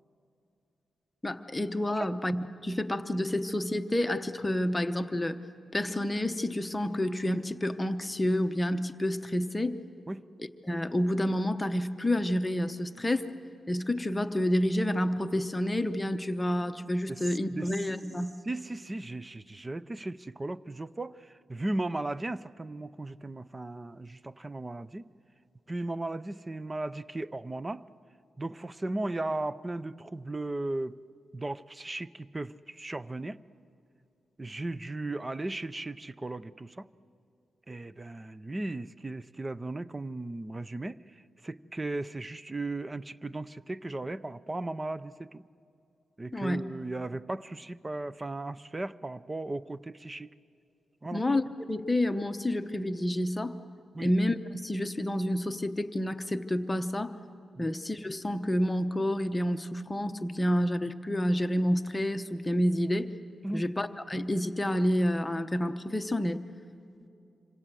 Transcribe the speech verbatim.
Bah, et toi, par exemple, tu fais partie de cette société à titre, euh, par exemple, euh, personnel, si tu sens que tu es un petit peu anxieux ou bien un petit peu stressé, Oui. et, euh, au bout d'un moment, tu n'arrives plus à gérer euh, ce stress, est-ce que tu vas te diriger vers un professionnel ou bien tu vas, tu vas Mais juste euh, si, mais ignorer euh, ça? si, si, si, j'ai j'ai- j'ai déjà été chez le psychologue plusieurs fois, vu ma maladie, à un certain moment, quand j'étais, enfin, juste après ma maladie. Puis ma maladie, c'est une maladie qui est hormonale. Donc forcément, il y a plein de troubles d'ordre psychique qui peuvent survenir. J'ai dû aller chez, chez le psychologue et tout ça. Et ben lui, ce qu'il ce qu'il a donné comme résumé, c'est que c'est juste euh, un petit peu d'anxiété que j'avais par rapport à ma maladie, c'est tout. Et Ouais. qu'il n'y avait pas de souci pas- enfin, à se faire par rapport au côté psychique. Voilà. Moi, la vérité, moi aussi, je privilégie ça. Et Oui. même si je suis dans une société qui n'accepte pas ça, euh, si je sens que mon corps il est en souffrance ou bien j'arrive plus à gérer mon stress ou bien mes idées, je Mhm. vais pas hésiter à aller euh, à- vers un professionnel.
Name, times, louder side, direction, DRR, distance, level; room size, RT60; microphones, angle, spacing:
voice 1, 1.2-5.4 5.7-9.8 10.6-13.3 13.7-18.4 46.3-46.6 51.1-51.4 51.7-53.6 54.0-57.1 57.6-63.1 63.5-66.4, left 1 dB, 15° left, 8 dB, 0.9 m, -29 dB
voice 2, 18.5-25.1 25.7-27.9 28.4-31.0 31.3-33.4 34.4-36.9 37.7-41.0 41.4-45.4 46.2-50.3 51.0-51.2 53.9-54.1 57.6-57.7 63.4-63.7, right 2 dB, 15° right, 15 dB, 0.5 m, -36 dB
26.5 x 25.5 x 7.6 m, 2.7 s
wide cardioid pair, 160°, 0 cm